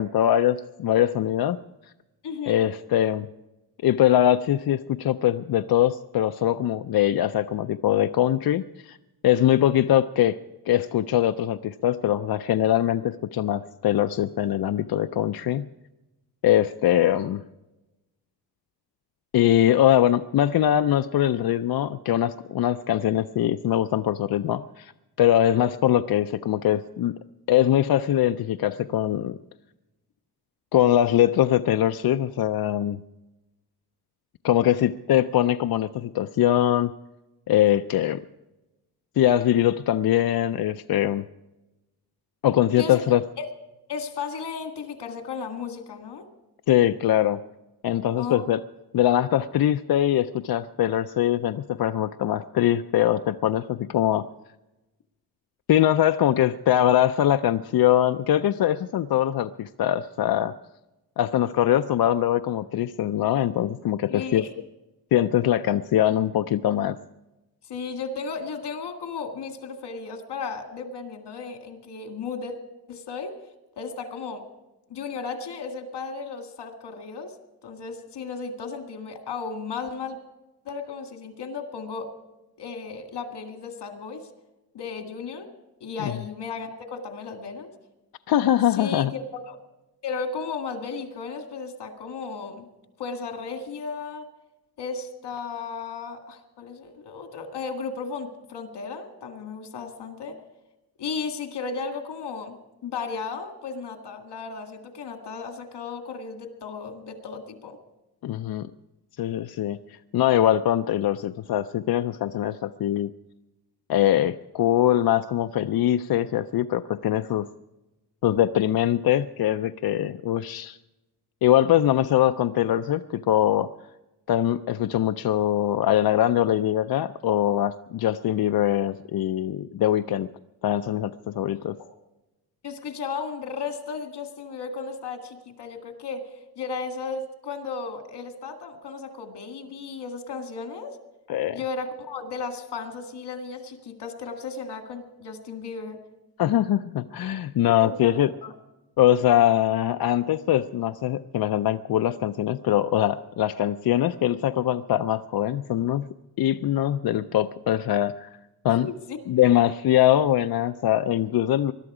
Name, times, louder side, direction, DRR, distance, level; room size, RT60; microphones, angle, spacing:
voice 1, 0.0-1.6 2.5-3.3 3.8-9.0 9.2-10.4 10.7-15.7 16.4-17.4 19.3-24.9 25.2-27.1 27.5-29.4 30.7-33.0 34.4-36.9 37.5-38.2 39.2-41.2 42.4-43.2 46.7-47.4 47.8-48.6 48.9-54.3 55.7-60.5 61.2-64.4 65.1-67.0 86.0-86.2 88.3-89.1 108.2-108.7 109.2-113.1 113.9-117.5 118.2-120.8 121.4-123.7 124.3-130.3 130.6-131.8 141.3-141.6 146.4-148.3 149.0-156.1 156.4-158.3 158.6-158.9 159.3-161.7, left 12 dB, 65° left, 9 dB, 0.5 m, -22 dB
voice 2, 2.2-2.7 42.8-43.0 43.9-46.3 48.2-48.4 64.1-64.5 67.7-72.5 72.9-73.4 73.8-74.4 74.9-77.3 77.6-80.2 80.7-82.1 82.6-84.2 84.7-85.5 85.8-87.7 88.7-89.6 90.0-92.7 93.0-94.3 94.8-100.4 101.0-102.5 102.8-107.8 132.6-136.3 136.6-141.0 141.5-146.0 147.8-148.2 148.4-148.5 158.7-159.2, left 5 dB, 85° left, 6 dB, 2.0 m, -34 dB
21.0 x 12.0 x 4.9 m, 1.0 s
wide cardioid pair, 165°, 40 cm